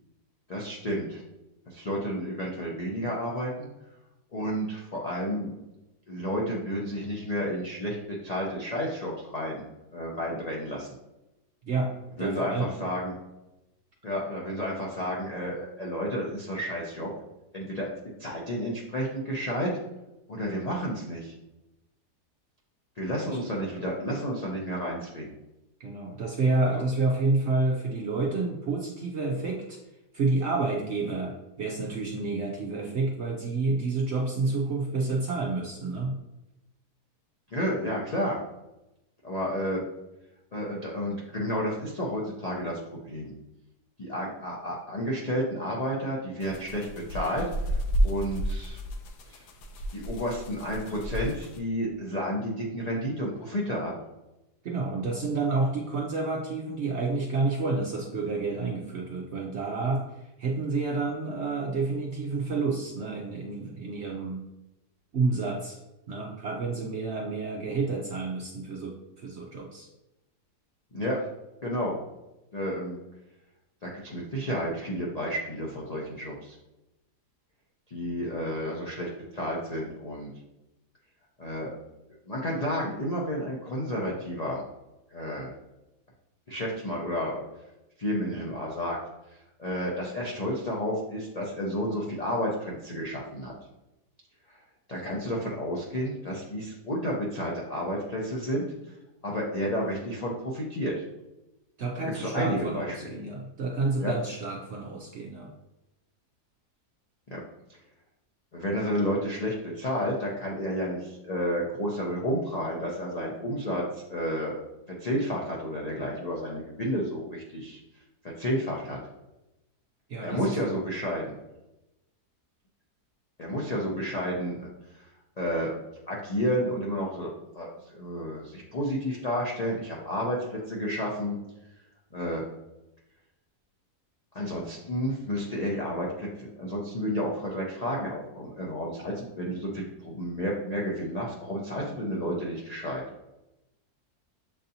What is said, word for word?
Das stimmt, dass die Leute dann eventuell weniger arbeiten und vor allem Leute würden sich nicht mehr in schlecht bezahlte Scheißjobs rein äh, reindrängen lassen. Ja, Würden sie dafür einfach auch. sagen ja, oder würden sie einfach sagen: „Äh, äh, Leute, das ist so 'n Scheißjob. Entweder ihr bezahlt den entsprechend gescheit oder wir machen's nicht. Wir lassen uns da nicht wieder lassen uns da nicht mehr reinzwingen.“ Genau. Das wäre Ja. das wäre auf jeden Fall für die Leute 'n positiver Effekt. Für die Arbeitgeber wäre es natürlich 'n negativer Effekt, weil sie diese Jobs in Zukunft besser zahlen müssten, ne? Ja, ja klar. Aber, äh, äh, d und genau das ist doch heutzutage das Problem. Die A A A angestellten Arbeiter, die werden schlecht bezahlt und die obersten ein Prozent, die sahen die dicken Rendite und Profite ab. Genau, und das sind dann auch die Konservativen, die eigentlich gar nicht wollen, dass das Bürgergeld eingeführt wird, weil da hätten sie ja dann, äh, definitiv 'n Verlust, ne, in in in ihrem Umsatz, ne? Grad wenn sie mehr mehr Gehälter zahlen müssten für so für so Jobs. Ja, genau. Ähm, da gibt's mit Sicherheit viele Beispiele von solchen Jobs die, äh, so schlecht bezahlt sind und, äh, man kann sagen, immer wenn ein konservativer, äh, Geschäftsmann oder Firmeninhaber sagt, äh, dass er stolz darauf ist, dass er so und so viele Arbeitsplätze geschaffen hat dann kannst du davon ausgehen, dass dies unterbezahlte Arbeitsplätze sind, aber er da richtig von profitiert. Da Da kannst gibt's du so stark einige von ausgehen, Beispiele. ja. Da kannst du Ja. ganz stark von ausgehen, ja. Ja. Wenn er seine Leute schlecht bezahlt, dann kann er ja nicht, äh, groß damit rumprahlen, dass er seinen Umsatz, äh, verzehnfacht hat oder dergleichen oder seine Gewinne so richtig verzehnfacht hat. Ja, Er das muss ist ja so bescheiden er muss ja so bescheiden, äh, agieren und immer noch so was äh, sich positiv darstellen: „Ich habe Arbeitsplätze geschaffen“, äh ansonsten müsste er die Arbeitsplätze ansonsten würden ja auch direkt Fragen aufkommen: „Äh, warum zahlst du wenn du so viel pro mehr mehr Gewinn machst, warum zahlst du denn die Leute nicht gescheit?“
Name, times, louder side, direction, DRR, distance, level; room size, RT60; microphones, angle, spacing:
voice 1, 0.5-1.2 1.7-3.7 4.3-5.5 6.1-9.6 9.9-10.9 12.2-13.1 14.0-17.1 17.5-17.9 18.2-19.7 20.3-21.3 23.0-25.3 26.6-26.8 37.5-38.4 39.2-39.8 40.5-43.3 44.0-47.5 48.0-48.8 49.3-49.4 49.9-53.9 70.9-71.2 71.6-72.0 72.5-73.0 73.8-76.6 77.9-80.3 81.4-81.7 82.3-84.6 85.1-85.5 86.5-87.4 88.0-89.0 89.6-93.5 94.5-94.6 94.9-99.0 99.2-101.0 102.0-103.0 104.0-104.1 107.3-107.4 108.5-114.6 114.9-117.8 118.2-119.0 120.2-121.3 123.4-125.1 125.4-125.7 126.1-131.4 132.1-132.4 134.3-143.0, equal, 65° left, -3 dB, 0.4 m, -31 dB
voice 2, 12.2-12.7 23.3-23.4 23.7-23.8 25.8-29.8 30.1-36.1 54.6-64.4 65.1-65.8 66.1-69.9 101.8-105.5 120.1-120.5, right 3 dB, 65° right, 0 dB, 0.6 m, -29 dB
sound 1, 46.4-51.6, equal, 85° left, 1.2 m, -31 dB
7.4 x 2.7 x 2.7 m, 0.95 s
omnidirectional pair, 1.7 m